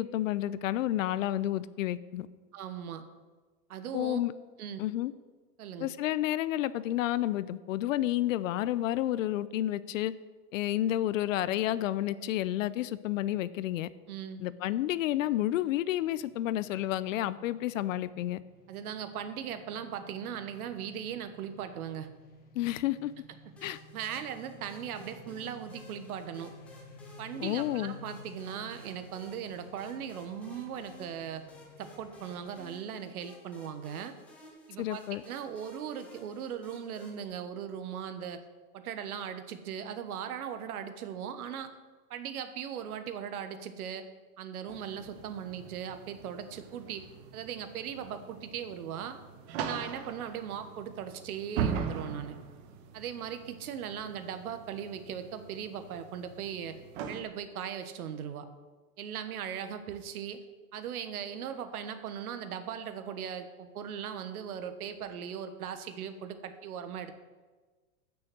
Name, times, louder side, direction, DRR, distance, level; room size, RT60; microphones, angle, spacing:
voice 1, 0.0-2.3 3.9-4.3 4.8-5.1 5.8-10.1 10.5-13.9 14.4-18.4 22.6-23.1 23.6-23.8 27.4-27.9 34.8-35.2, left 13 dB, 60° left, 17 dB, 0.6 m, -30 dB
voice 2, 2.5-3.0 3.7-4.2 4.6-4.8 5.6-5.9 14.1-14.4 18.7-22.1 23.6-26.5 27.2-31.4 31.8-34.2 34.7-38.4 38.7-41.7 42.1-44.1 44.4-47.0 47.3-49.2 49.6-52.4 52.9-56.7 57.1-58.5 59.0-60.4 60.7-67.1, right 8 dB, 70° right, 9 dB, 1.3 m, -39 dB
Train passing on a raised bridge in Chicago, 14.9-32.7, left 2 dB, 20° left, 1.2 m, -54 dB
sound 1, 23.6-37.3, left 2 dB, 5° left, 0.3 m, -55 dB
sound 2, 44.7-57.2, right 7 dB, 45° right, 1.2 m, -41 dB
8.7 x 6.3 x 7.8 m, 1.3 s
hypercardioid pair, 135°, 45 cm